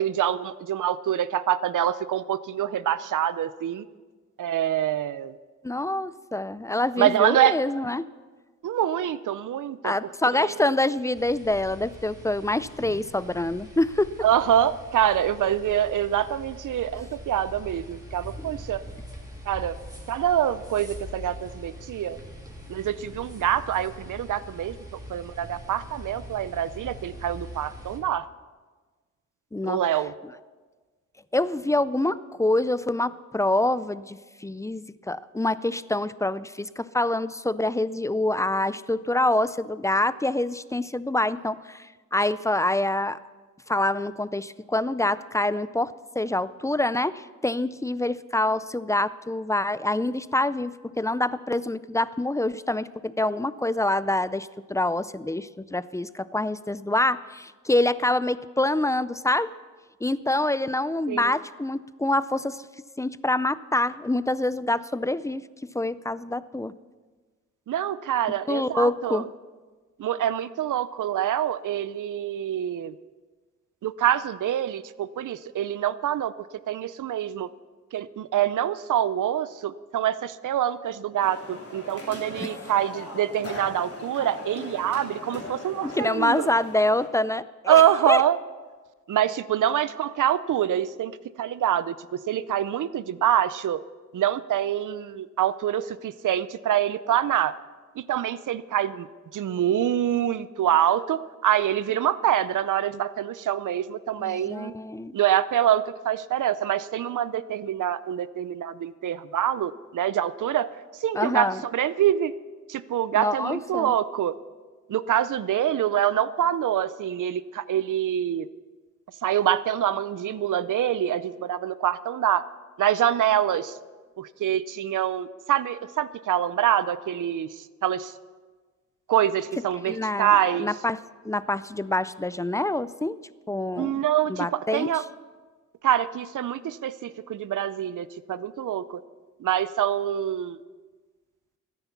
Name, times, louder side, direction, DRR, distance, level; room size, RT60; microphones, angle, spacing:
voice 1, 0.0-3.9 4.4-5.3 7.0-7.6 8.6-9.9 10.4-10.7 14.2-18.8 19.5-19.7 20.1-22.2 22.7-24.8 25.1-28.3 29.6-30.1 61.1-61.3 67.7-69.3 70.0-72.9 73.8-76.3 76.7-77.5 77.9-86.5 87.7-88.4 89.1-91.9 92.3-93.8 94.1-97.5 98.0-99.1 99.3-104.7 105.1-110.7 111.0-112.3 112.7-114.4 114.9-118.5 119.2-122.4 122.8-123.8 124.2-128.1 129.1-130.7 133.8-135.0 135.8-139.0 139.4-140.6, right 11 dB, 85° right, 16 dB, 0.6 m, -25 dB
voice 2, 5.6-8.0 9.8-14.1 29.5-29.8 31.3-43.2 43.7-59.5 60.0-62.7 63.0-66.7 68.5-69.3 82.4-82.5 85.8-88.2 104.2-105.1 111.1-111.6 113.1-113.9 129.9-131.0 131.2-133.2 133.5-133.9 134.3-134.9, left 1 dB, 10° left, 17 dB, 0.4 m, -26 dB
xlr cable interference, 11.1-28.0, equal, 10° right, 3.0 m, -43 dB
sound 1, 81.2-87.1, left 2 dB, 50° left, 3.0 m, -40 dB
13.5 x 10.0 x 7.0 m, 1.4 s
cardioid pair, 85°, 30 cm